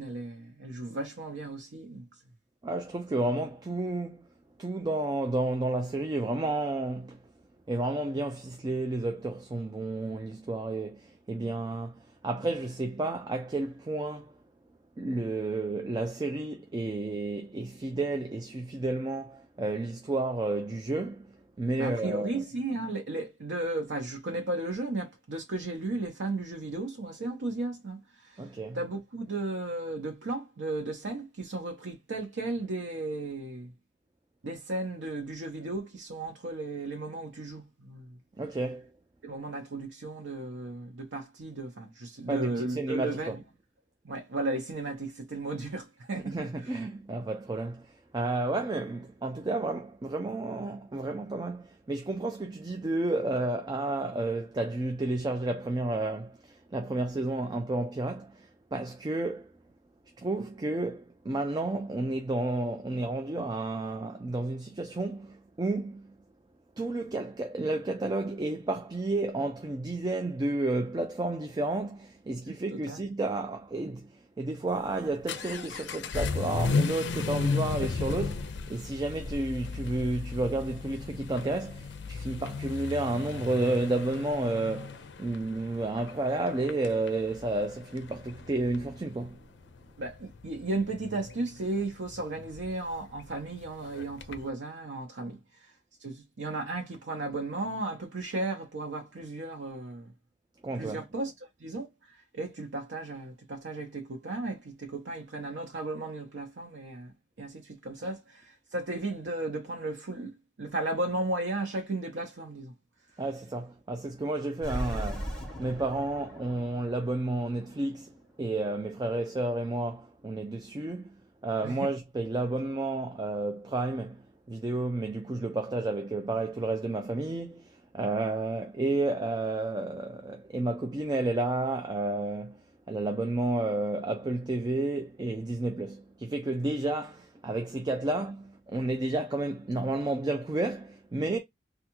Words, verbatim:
Elle, est, elle joue vachement bien aussi. Donc ah, je trouve que vraiment tout, tout dans, dans, dans la série est vraiment, est vraiment bien ficelé. Les acteurs sont bons, l'histoire est, est bien. Après, je sais pas à quel point le, la série est, est fidèle et suit fidèlement euh, l'histoire euh, du jeu. Mais a priori, euh... si. Hein, les, les, de, enfin, je connais pas le jeu, mais de ce que j'ai lu, les fans du jeu vidéo sont assez enthousiastes. Hein. Okay. Tu as beaucoup de, de plans, de, de scènes qui sont repris telles quelles des, des scènes de, du jeu vidéo qui sont entre les, les moments où tu joues. Ok. Les moments d'introduction, de, de partie, de, enfin, juste ah, de, des petites cinématiques, de level. Quoi. Ouais, voilà, les cinématiques, c'était le mot dur. Ah, pas de problème. Euh, ouais, mais en tout cas, vraiment, vraiment, vraiment pas mal. Mais je comprends ce que tu dis de euh, ah, euh, t'as dû télécharger la première, euh, la première saison un peu en pirate, parce que je trouve que maintenant on est dans, on est rendu à un- dans une situation où tout le, cal- le catalogue est éparpillé entre une dizaine de euh, plateformes différentes, et ce qui fait que Total. si t'as et, et des fois ah il y a telle série qui est sur cette plateforme et l'autre que tu as envie de voir elle est sur l'autre, et si jamais tu, tu veux tu veux regarder tous les trucs qui t'intéressent, tu finis par cumuler un nombre euh, d'abonnements euh, mm, incroyable, et euh, ça, ça finit par te coûter une fortune, quoi. Bah, Il y, y a une petite astuce, c'est il faut s'organiser en, en famille en- et entre voisins, entre amis. C'est- Il y en a un qui prend un abonnement un peu plus cher pour avoir plusieurs, euh, Compte, ouais. plusieurs postes, disons, et tu le partages, euh, tu partages avec tes copains, et puis tes copains ils prennent un autre abonnement d'une autre plateforme, et, euh, et ainsi de suite. Comme ça, ça t'évite de, de prendre le full, le- enfin l'abonnement moyen à chacune des plateformes, disons. Ah, c'est ça. Ah, c'est ce que moi j'ai fait, hein. Euh, Mes parents ont l'abonnement Netflix, et euh, mes frères et sœurs et moi, on est dessus. Euh, moi, je paye l'abonnement euh, Prime vidéo, mais du coup, je le partage avec euh, pareil tout le reste de ma famille. Euh, et, euh, et ma copine, elle est là, euh, elle a l'abonnement euh, Apple T V et Disney Plus. Ce qui fait que déjà, avec ces quatre-là, on est déjà quand même normalement bien couvert, mais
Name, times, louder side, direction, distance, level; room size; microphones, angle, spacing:
voice 1, 0.0-2.1 10.0-10.1 21.8-28.5 28.7-33.7 34.4-38.2 39.2-43.4 44.0-46.8 72.7-73.0 90.0-95.4 96.0-100.1 100.7-101.3 101.6-112.7 121.6-121.9, right 2 dB, 85° right, 0.7 m, -35 dB
voice 2, 2.6-4.2 4.6-7.2 7.7-14.3 15.0-22.4 28.4-28.8 38.4-38.9 42.3-43.4 46.2-59.5 60.2-66.2 66.8-89.4 100.6-101.0 113.2-121.1 121.4-132.6 132.9-141.4, right 2 dB, 20° right, 0.3 m, -31 dB
Vehicle / Accelerating revving vroom, 74.7-94.5, left 4 dB, 75° left, 0.5 m, -36 dB
sound 1, 114.6-118.0, equal, 5° left, 0.8 m, -38 dB
3.4 x 2.3 x 2.9 m
head